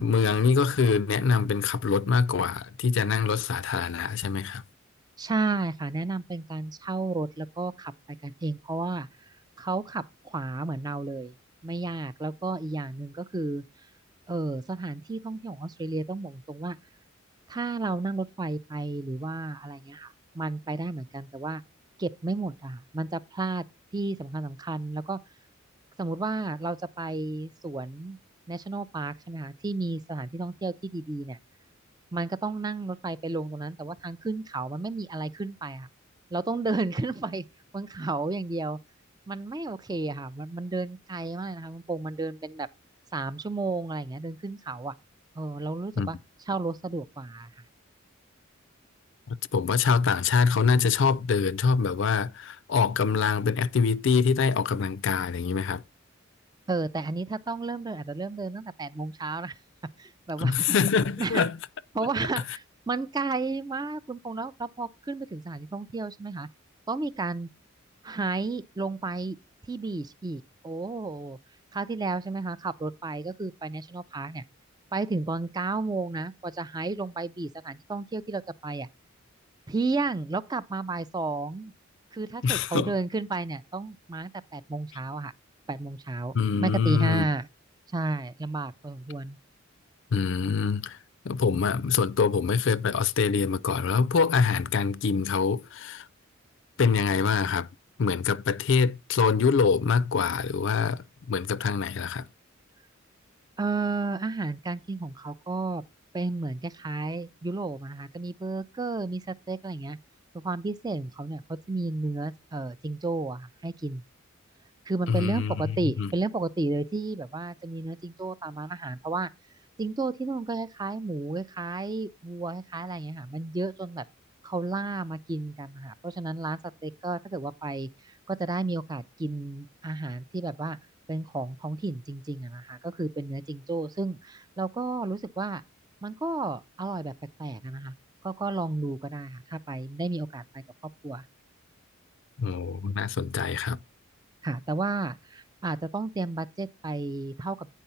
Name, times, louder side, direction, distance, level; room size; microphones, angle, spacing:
voice 1, 0.0-4.6 46.0-46.1 49.3-55.8 60.4-61.5 82.4-82.9 86.3-87.3 90.1-91.0 91.2-96.1 96.8-97.7 98.0-102.3 115.1-116.1 142.4-143.8, left 5 dB, 65° left, 0.4 m, -25 dB
voice 2, 5.2-9.1 9.6-11.3 11.6-13.6 14.3-16.8 17.5-21.6 22.0-23.6 23.9-25.2 26.0-28.2 28.5-31.4 32.1-35.9 36.3-37.4 37.7-38.8 39.3-42.7 43.1-44.9 45.4-46.2 46.5-47.6 56.7-59.6 60.0-60.8 61.2-61.5 61.9-66.5 66.9-67.5 68.0-69.4 69.7-71.4 71.7-74.4 74.9-78.9 79.7-81.7 82.1-85.3 85.7-87.5 87.9-89.4 103.6-105.8 106.1-110.0 110.4-114.0 114.9-119.3 119.8-124.0 124.4-130.8 131.1-135.6 136.0-137.1 137.4-137.9 138.2-140.6 141.0-141.3 144.4-147.7, right 3 dB, 20° right, 0.4 m, -32 dB
9.2 x 4.6 x 5.5 m
head